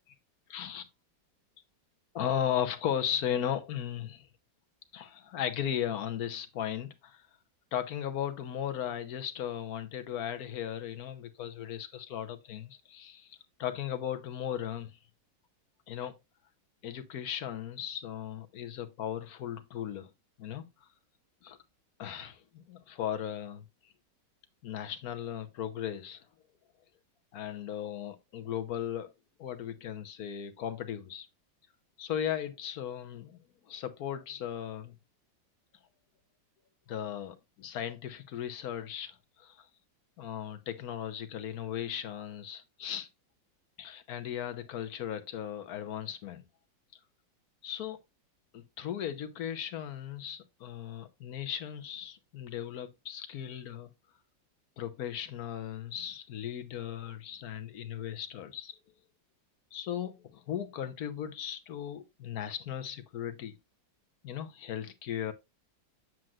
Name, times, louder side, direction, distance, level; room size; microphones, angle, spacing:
voice 1, 0.5-0.8 2.1-4.3 4.9-7.3 7.7-15.0 15.9-16.1 16.8-20.1 20.4-20.6 21.4-21.6 22.0-23.9 24.6-26.3 27.3-29.1 29.4-31.3 32.0-33.4 33.7-34.9 36.9-39.7 40.2-43.1 43.8-46.4 47.6-48.0 48.5-53.9 54.8-58.7 59.7-63.6 64.2-65.3, left 10 dB, 60° left, 1.2 m, -37 dB
7.6 x 7.5 x 2.4 m
omnidirectional pair, 2.0 m